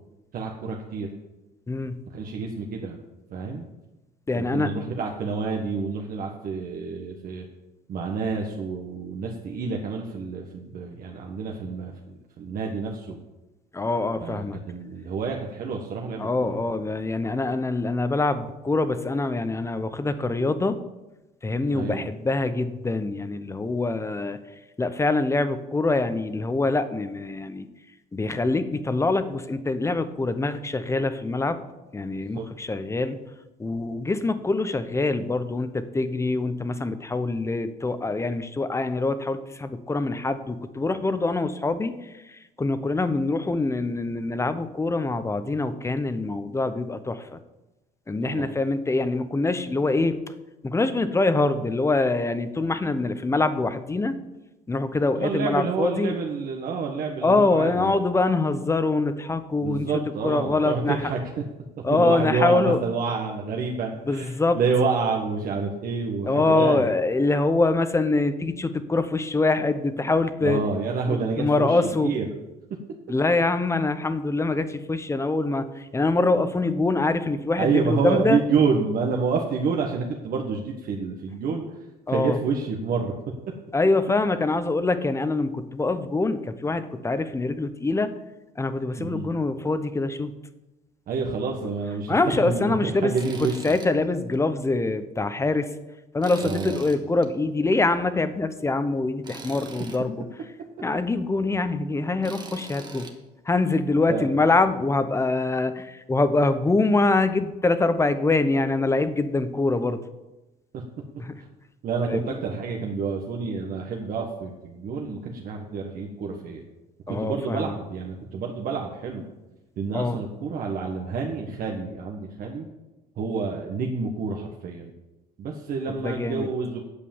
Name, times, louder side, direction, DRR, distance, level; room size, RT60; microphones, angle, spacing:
voice 1, 0.3-1.1 2.1-2.9 3.3-3.6 4.3-7.4 7.9-11.9 12.4-13.2 14.2-16.3 21.7-22.1 32.1-32.5 48.2-48.5 55.1-57.9 59.6-61.4 61.9-66.8 70.4-72.2 77.6-81.7 82.1-83.2 89.0-89.3 91.1-93.6 96.4-96.9 104.1-104.2 110.7-110.8 111.8-116.6 117.1-119.2 119.8-122.7 123.2-124.9 125.4-126.8, right 5 dB, 60° right, 1 dB, 1.3 m, -28 dB
voice 2, 1.7-2.0 4.3-4.7 13.7-14.6 16.2-20.8 21.4-24.4 24.8-27.7 28.1-31.6 31.9-33.2 33.6-47.4 48.1-50.2 50.6-54.1 54.7-56.1 57.2-59.9 60.2-61.0 61.8-62.8 64.1-64.6 66.3-70.6 71.1-72.1 73.1-78.4 82.1-82.4 83.7-88.1 88.6-90.3 92.1-93.1 93.4-95.7 96.1-100.2 100.8-103.1 103.5-110.0 111.2-111.4 112.1-112.3 117.1-117.7 119.9-120.2 126.0-126.5, left 3 dB, 15° left, 11 dB, 0.8 m, -24 dB
Tools, 93.2-93.9 94.3-94.4 96.2-97.3 99.2-100.0 102.2-103.1, right 3 dB, 25° right, 1.4 m, -41 dB
8.5 x 7.6 x 7.1 m, 1.0 s
cardioid pair, 110°, 17 cm